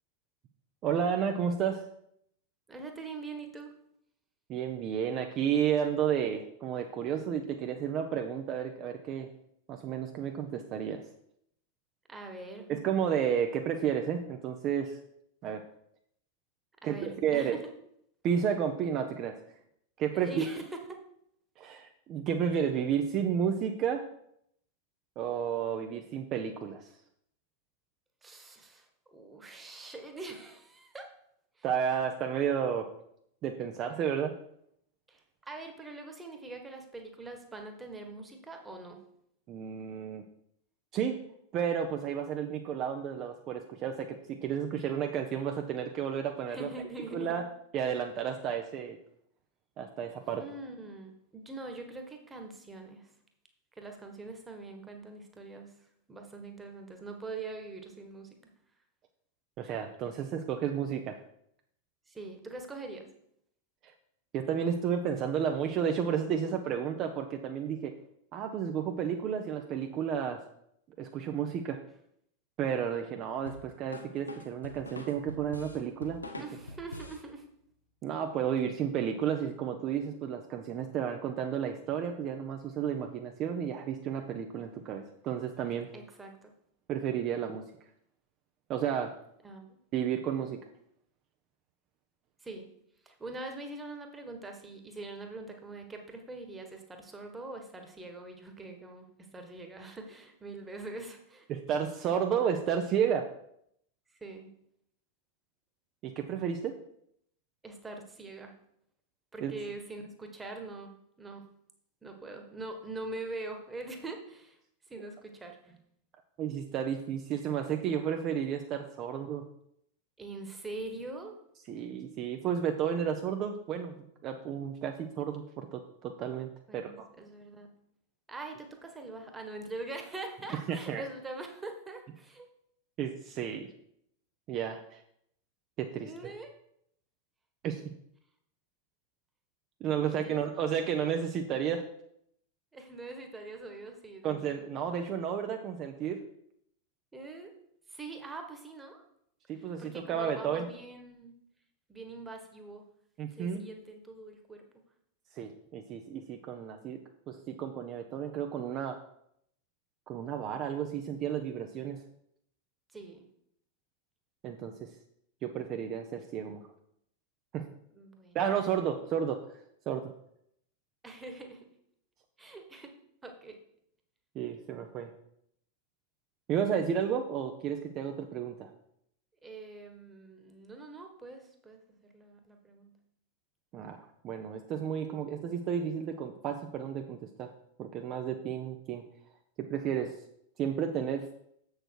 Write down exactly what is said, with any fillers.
Hola Ana, ¿cómo estás? Hola, Terín, bien, ¿y tú? Bien, bien. Aquí ando de como de curioso y te quería hacer una pregunta, a ver, a ver qué, más o menos qué me contestarías. A ver, Es como de ¿qué prefieres, eh? Entonces, a ver, a ¿qué ver. prefieres? Pizza con pi, no te creas. ¿Qué prefieres? ¿Qué prefieres? ¿Vivir sin música o vivir sin películas? Ush. Está, está medio de pensarse, ¿verdad? A ver, pero luego significa que las películas van a tener música o no. Mm, sí, pero pues ahí va a ser el único lado donde la vas a poder escuchar. O sea que si quieres escuchar una canción vas a tener que volver a poner la película y adelantar hasta ese, hasta esa parte. Hmm, yo- no, yo creo que canciones. Que las canciones también cuentan historias bastante interesantes. No podría vivir sin música. O sea, entonces escoges música. Sí, ¿tú qué escogerías? Yo también estuve pensándola mucho, de hecho por eso te hice esa pregunta, porque también dije, ah, pues escojo películas y en las películas escucho música. Pero dije, no, después cada vez que quieres escuchar una canción tengo que poner una película. Dije, no, puedo vivir sin películas y como tú dices, pues las canciones te van contando la historia, pues ya nomás usas la imaginación y ya viste una película en tu cabeza. Entonces también Exacto. preferiría la música. O sea, Ah, vivir con música. sí. Una vez me hicieron una pregunta así, hicieron una pregunta como de ¿qué preferirías, estar sordo o estar ciego? Y yo que como estar ciega mil veces. ¿Estar sordo o estar ciega? Sí, ¿Y qué preferiste? estar ciega. Es- Porque sin escuchar no, no, no puedo. No, no me veo sin escuchar. Ay, sí está difícil, se me hace que yo preferiría estar sordo. ¿En serio? Sí, sí, pues Beethoven era sordo, bueno, era un casi sordo por to- totalmente, pero Pues no. es verdad. Ay, tú tocas el bajo. Ah, no, mentira. Es broma. Eh, Sí, ya, qué triste. No, o sea que no, o sea que no necesitaría No necesitarías oídos, sí, ¿no? consen- no, de hecho no, ¿verdad? Consentir. Eh, Sí, ah, pues sí, ¿no? Sí, pues así Porque como tocaba el bajo es Beethoven. bien, bien invasivo, se Ujú. siente en todo el cuerpo. Sí, y sí, y sí, con así, pues sí componía Beethoven, creo con una, con una vara, algo así, sentía las vibraciones. Sí, Entonces, yo preferiría ser ciego mejor. Ah, bueno. no, sordo, sordo, sordo. Ok. Sí, se me fue. ¿Me ibas a decir algo o quieres que te haga otra pregunta? Em, no, no, no, puedes, puedes hacer la, la pregunta. Ah, bueno, esta es muy, como, que- esta sí está difícil de, con- fácil, perdón, de contestar, porque es más de Team King. ¿Qué prefieres? ¿Siempre tener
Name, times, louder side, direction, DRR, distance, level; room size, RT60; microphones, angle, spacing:
voice 1, 0.8-1.8 4.5-9.3 9.7-11.0 12.7-15.0 15.4-15.6 16.8-17.6 18.2-19.4 20.0-20.4 21.6-24.0 25.2-26.9 31.6-32.9 33.4-34.4 39.5-40.2 40.9-41.2 41.5-46.7 47.1-47.4 47.7-49.0 49.8-50.4 59.6-61.2 63.8-63.9 64.3-67.9 68.3-70.4 71.0-71.8 72.6-76.2 78.0-85.9 86.9-87.6 88.7-89.1 89.9-90.6 101.5-103.3 106.0-106.8 109.4-109.5 116.4-119.4 121.7-123.9 124.2-127.1 130.5-131.0 133.0-133.7 134.5-135.0 135.8-136.1 137.6-137.8 139.8-141.9 144.2-146.2 149.5-150.7 153.2-153.6 155.3-157.0 157.3-159.0 160.1-162.0 164.4-164.9 165.4-166.6 167.5-167.7 168.3-169.4 169.9-170.1 174.3-175.1 176.5-178.7 183.7-187.5 187.8-189.1 189.6-190.2 190.6-191.3, right 8 dB, 35° right, 5 dB, 0.7 m, -32 dB
voice 2, 2.7-3.7 12.1-12.7 16.8-17.7 20.1-21.0 28.2-31.1 31.6-31.7 35.1-39.0 46.5-47.4 50.4-53.1 53.7-58.5 62.1-63.1 76.4-77.5 85.9-86.5 89.4-89.8 92.4-92.7 93.0-101.5 104.2-104.5 107.6-108.5 109.3-111.5 112.0-114.6 114.9-115.8 120.2-121.4 126.7-127.7 128.3-132.5 135.9-136.5 140.1-140.7 142.7-145.0 147.1-147.5 147.9-149.0 149.5-151.3 151.9-152.9 153.3-154.7 162.9-163.3 167.9-168.4 171.0-171.7 172.4-173.0 173.2-173.6 179.4-182.9, right 2 dB, 10° right, 4 dB, 1.5 m, -43 dB
sound 1, 73.5-77.3, left 1 dB, 80° left, 0.9 m, -43 dB
7.6 x 6.6 x 4.7 m, 0.72 s
figure-of-eight pair, 90°, 0 cm